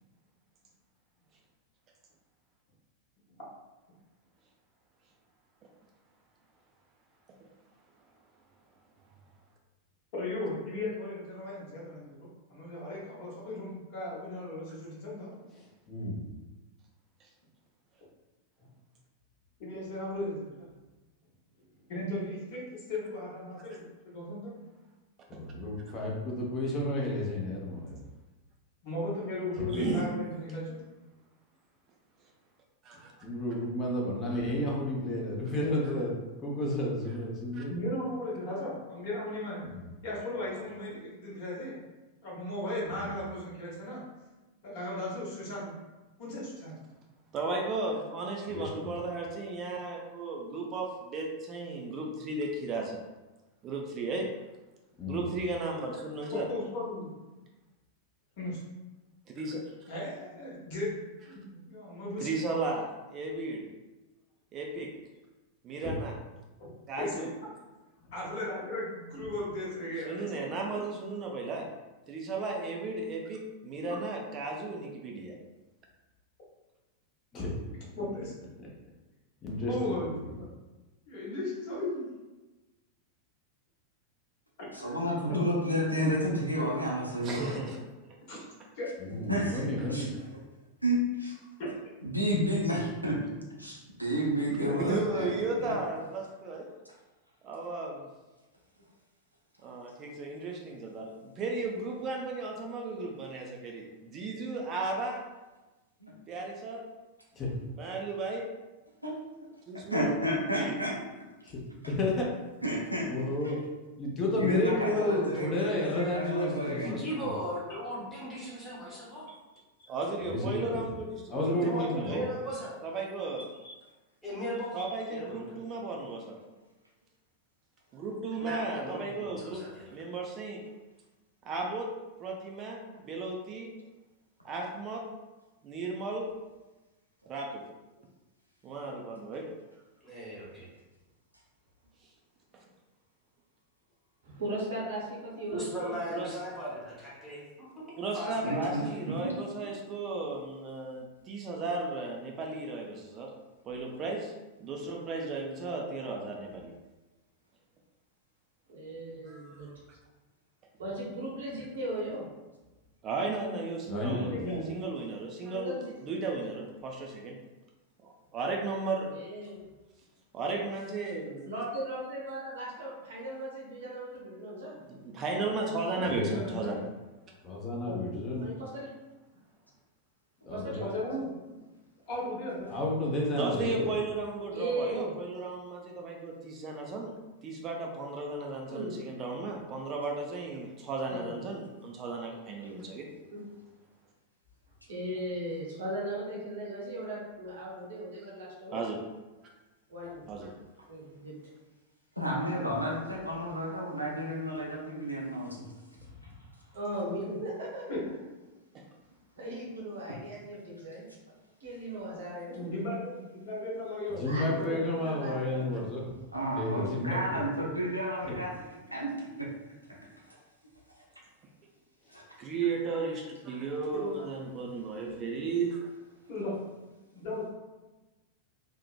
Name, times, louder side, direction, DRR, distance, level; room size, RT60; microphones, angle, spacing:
voice 1, 10.1-15.3 18.6-18.7 19.6-20.7 21.9-24.5 28.8-30.8 37.7-39.6 40.0-41.8 42.2-44.0 44.6-45.7 46.2-46.8 56.3-57.1 58.4-58.6 59.9-62.6 66.6-66.7 67.0-67.3 68.1-70.9 78.0-78.3 79.7-80.5 81.1-82.1 85.3-85.4 88.3-88.4 88.8-89.1 119.8-119.9 123.6-123.7 124.8-125.0 164.3-164.7 175.9-176.7 177.9-178.1 180.8-181.3 182.1-182.8 207.9-208.0 212.6-215.0 223.9-224.3 226.3-226.5 227.1-227.5, left 1 dB, 50° left, -5 dB, 0.9 m, -36 dB
voice 2, 15.9-16.2 25.3-28.0 29.6-29.7 33.2-36.1 36.4-37.7 39.6-39.8 42.9-43.0 48.5-48.9 55.0-55.2 65.8-65.9 77.3-77.5 78.6-78.7 79.4-80.1 89.0-90.1 107.4-107.5 111.9-112.3 113.1-113.7 114.0-117.3 120.2-120.8 121.3-122.3 163.9-164.4 176.1-176.4 177.4-178.5 180.4-180.8 182.7-183.9 214.1-216.1 216.6-217.4 218.2-218.3, left 1 dB, 25° left, -3 dB, 0.6 m, -32 dB
voice 3, 29.7-30.1 32.8-33.1 37.5-37.6 47.3-53.0 53.6-54.3 55.1-56.5 59.3-59.7 62.2-63.7 64.5-64.9 65.6-66.1 66.9-67.3 70.1-71.7 72.1-75.4 87.2-87.8 94.8-96.7 97.4-98.1 99.6-105.2 106.3-106.8 107.7-108.5 109.7-110.2 110.5-110.8 119.9-122.2 122.8-123.4 124.7-126.4 127.9-129.6 129.9-130.6 131.4-131.9 132.2-133.7 134.4-135.0 135.6-136.3 137.3-137.6 138.6-139.4 146.1-146.4 148.0-153.3 153.6-154.3 154.6-156.7 159.3-159.7 163.0-164.4 164.7-167.4 168.0-169.1 170.3-171.5 174.9-176.9 183.3-187.1 187.4-193.1 198.7-199.0 200.3-200.5 208.7-208.8 222.4-225.9, right 3 dB, 30° right, 0 dB, 0.3 m, -35 dB
voice 4, 84.7-87.6 89.3-90.1 90.8-91.3 92.0-93.3 93.6-95.8 106.0-106.1 109.0-109.2 109.9-111.0 112.6-113.1 114.3-116.9 148.4-149.4 202.2-205.8 216.3-219.5 222.1-222.2, equal, 90° left, -3 dB, 0.4 m, -31 dB
voice 5, 116.8-119.3 121.4-122.7 124.2-124.8 125.1-125.5 128.3-129.9 140.0-140.7 145.5-147.9 148.1-148.7, equal, 5° left, -8 dB, 1.0 m, -37 dB
voice 6, 144.2-146.0 158.7-159.7 160.8-162.2 165.5-165.9 169.1-169.6 171.4-174.8 178.4-178.9 180.5-180.9 184.5-185.1 188.7-188.9 191.1-191.3 193.3-193.4 194.9-198.9 199.9-200.2 200.9-201.4 206.7-208.2 209.4-211.1 211.6-212.6 214.1-215.6, right 1 dB, 65° right, -4 dB, 0.7 m, -37 dB
2.7 x 2.0 x 2.3 m, 1.1 s
figure-of-eight pair, 90°, 0 cm